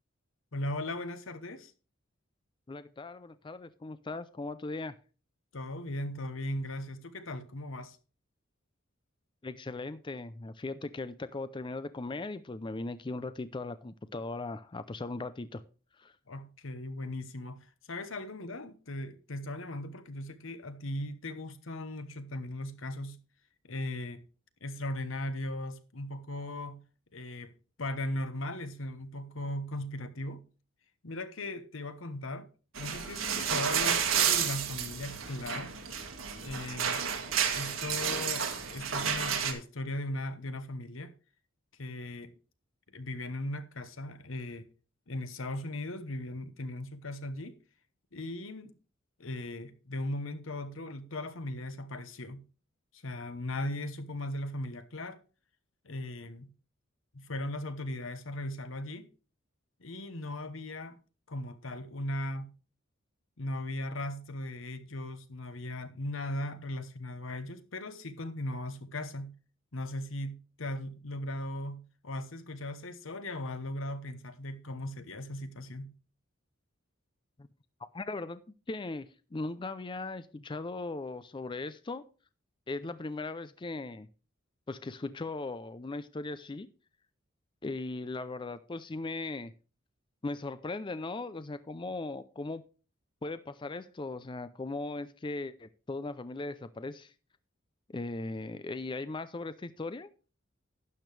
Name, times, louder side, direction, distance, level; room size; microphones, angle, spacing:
voice 1, 0.5-1.7 5.5-8.0 16.3-23.2 23.6-24.2 24.6-26.8 27.1-27.5 27.8-30.4 31.0-32.5 32.8-35.7 36.4-37.0 37.5-41.1 41.7-42.3 42.9-44.7 45.1-47.6 48.1-48.7 49.2-52.4 52.9-55.2 55.8-56.5 57.1-59.1 59.8-61.0 61.3-62.5 63.4-69.3 69.7-75.9, left 1 dB, 85° left, 1.1 m, -38 dB
voice 2, 2.7-5.0 9.4-15.6 16.0-16.2 77.9-78.4 78.7-82.0 82.7-84.1 84.7-86.7 87.6-89.5 90.2-92.6 93.2-97.1 97.9-100.1, left 3 dB, 25° left, 0.4 m, -38 dB
sound 1, 32.8-39.5, right 7 dB, 90° right, 1.7 m, -31 dB
12.0 x 8.7 x 3.2 m
head